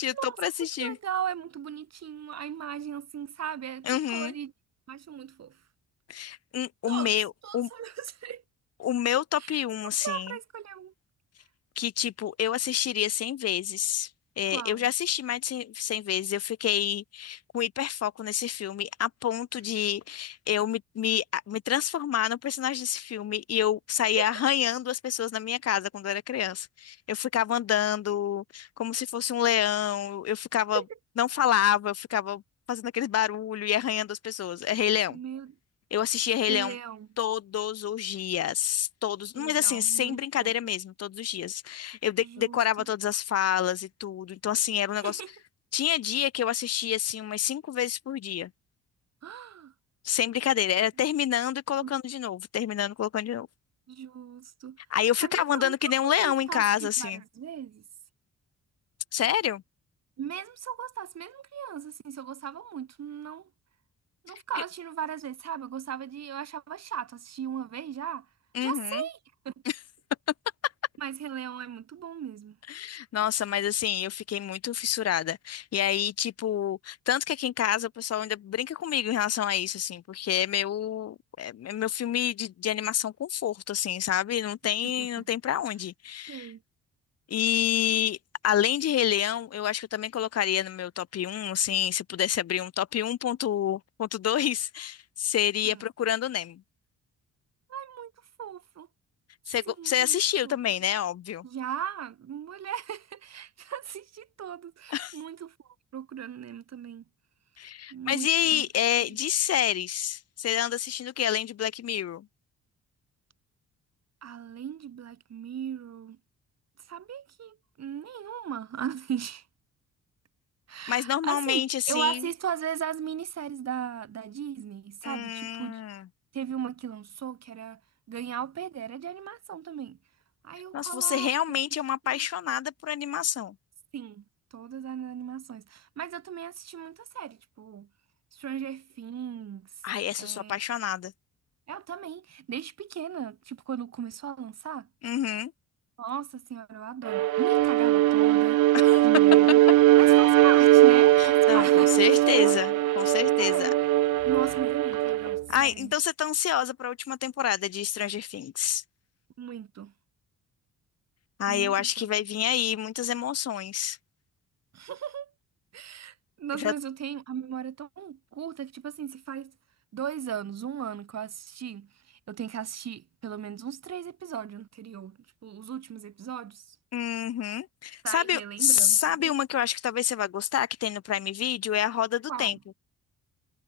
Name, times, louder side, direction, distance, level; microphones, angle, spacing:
voice 1, 0.0-1.0 3.8-4.3 6.1-7.7 8.8-10.4 11.8-14.1 14.4-30.8 31.2-32.4 32.7-35.2 35.9-36.7 37.2-45.2 45.7-48.5 50.0-53.5 54.9-57.2 59.1-59.6 68.5-69.0 69.6-69.8 72.7-86.5 87.3-88.2 88.4-96.6 99.5-101.5 104.9-105.2 107.6-112.3 120.9-122.3 125.0-126.1 130.7-133.5 139.8-141.1 145.0-145.5 148.7-149.0 151.2-153.7 155.5-158.8 161.4-164.0 166.5-166.7 176.9-182.6, left 10 dB, 55° left, 0.9 m, -28 dB
voice 2, 0.8-4.5 4.9-5.5 6.9-7.1 7.4-8.4 9.4-9.6 10.0-10.9 14.5-14.9 24.1-24.3 30.7-30.8 35.1-35.5 36.5-37.1 39.4-40.5 42.2-42.6 45.0-45.3 49.2-49.7 51.8-51.9 53.9-54.8 55.2-57.8 60.2-63.5 64.2-68.2 68.6-69.2 69.4-69.5 71.0-72.6 84.6-84.7 85.0-85.1 86.3-86.6 95.6-95.8 97.7-98.1 98.4-98.9 99.7-100.6 101.4-105.5 105.9-107.0 107.9-108.7 109.0-109.2 114.2-116.2 116.9-119.4 120.7-121.6 121.9-125.8 126.3-127.8 128.1-130.0 130.4-131.6 133.9-134.2 134.5-137.9 138.3-139.7 140.2-140.6 141.7-144.9 146.0-148.6 149.0-149.6 150.0-152.6 153.4-153.8 154.2-155.9 159.4-159.9 161.5-162.1 164.7-165.3 165.7-169.5 169.9-176.8 178.0-179.4 182.3-182.6, right 9 dB, 60° right, 4.5 m, -37 dB
Bowed string instrument, 147.1-155.4, right 16 dB, 85° right, 1.3 m, -20 dB
cardioid pair, 90°, 30 cm